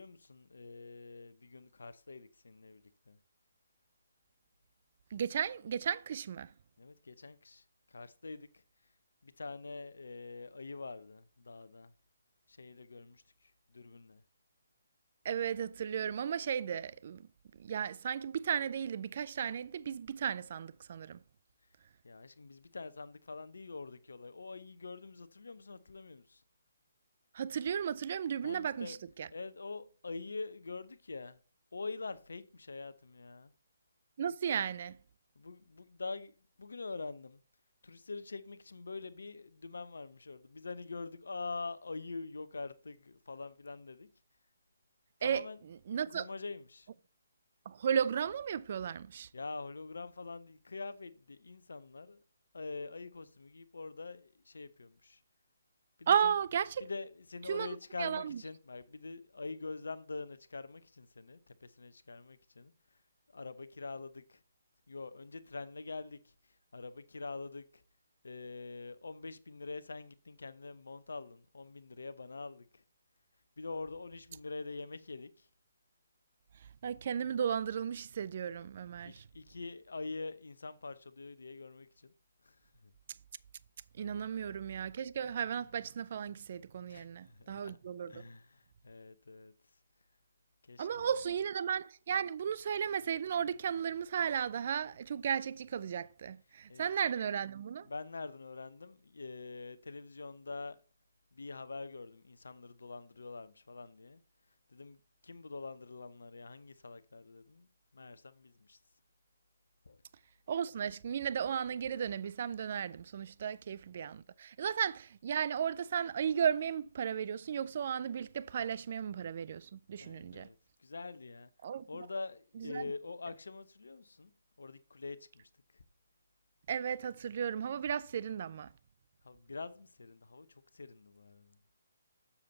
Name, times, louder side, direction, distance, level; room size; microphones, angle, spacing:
voice 1, 0.0-3.2 6.8-7.6 7.9-8.5 9.2-11.9 12.5-13.2 13.7-14.2 22.0-26.4 28.4-29.0 29.3-31.4 31.7-33.5 35.4-37.4 37.8-44.1 45.2-45.6 46.1-46.9 49.3-52.2 52.5-55.2 56.0-56.3 56.8-62.7 63.3-64.4 64.9-66.2 66.7-67.6 68.2-72.7 73.6-75.3 79.0-82.1 82.5-82.6 82.8-82.9 86.9-87.1 87.3-87.8 88.1-89.5 90.7-91.1 96.7-96.9 97.9-100.8 101.3-104.2 104.7-105.0 105.2-107.7 107.9-108.8 109.9-110.0 120.0-120.5 120.8-121.5 121.9-124.3 124.6-125.5 129.2-130.5 130.7-131.6, left 3 dB, 75° left, 0.7 m, -45 dB
voice 2, 5.1-6.5 15.2-17.3 17.6-21.2 27.3-29.3 34.2-35.0 45.2-46.3 47.7-49.3 56.1-56.9 57.5-58.4 76.8-79.3 84.0-88.3 90.8-97.9 110.5-120.5 121.6-121.9 122.6-122.9 126.7-128.7, right 8 dB, 50° right, 0.3 m, -35 dB
7.1 x 6.7 x 3.9 m
figure-of-eight pair, 145°, 0 cm